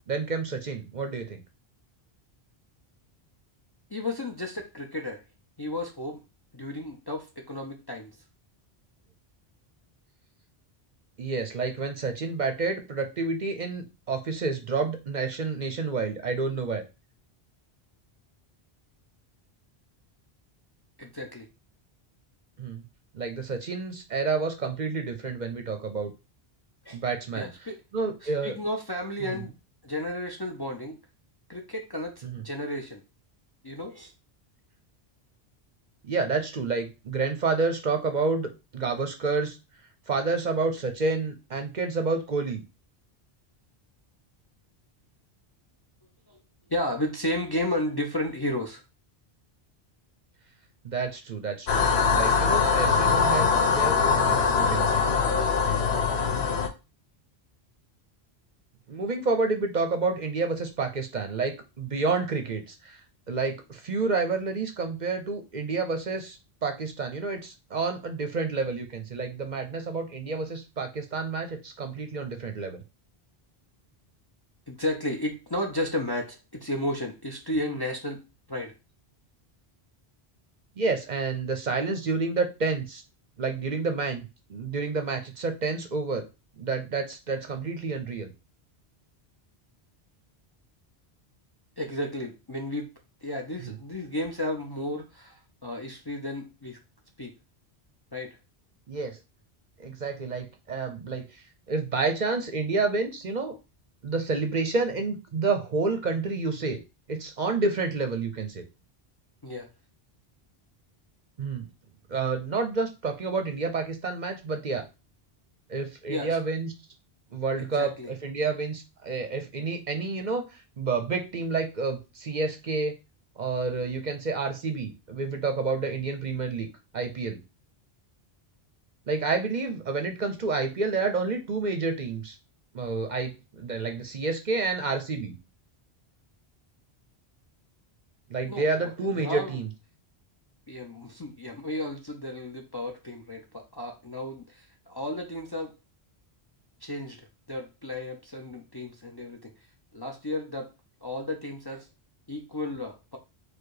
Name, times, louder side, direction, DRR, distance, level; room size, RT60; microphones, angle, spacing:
voice 1, 0.1-1.4 11.2-16.8 22.6-22.8 23.1-26.1 26.9-27.5 27.9-28.6 29.3-29.4 32.2-32.4 36.1-39.6 40.1-42.6 50.8-55.0 58.9-63.0 63.3-72.8 80.8-83.0 83.4-86.2 86.6-88.3 93.6-93.7 98.9-99.2 99.8-103.6 104.0-106.8 107.1-108.6 111.4-111.7 112.1-114.9 115.7-116.7 117.3-123.0 123.4-126.7 126.9-127.4 129.1-132.4 132.7-135.4 138.3-139.7, right 4 dB, 50° right, 7 dB, 0.7 m, -29 dB
voice 2, 3.9-5.2 5.6-6.2 6.5-8.2 21.0-21.5 26.8-27.0 27.3-27.8 28.2-29.5 29.8-31.0 31.5-33.0 33.6-34.1 46.3-46.4 46.7-48.8 74.7-78.8 91.8-92.9 93.2-96.8 97.2-97.3 98.1-98.4 109.4-109.7 116.1-116.4 117.6-118.1 138.5-139.6 140.7-145.7 146.8-149.5 149.9-150.7 151.0-151.9 152.3-153.2, left 1 dB, 30° left, 1 dB, 0.5 m, -33 dB
sound 1, 51.7-56.7, left 5 dB, 80° left, 1.0 m, -22 dB
4.7 x 2.3 x 4.7 m, 0.27 s
omnidirectional pair, 1.1 m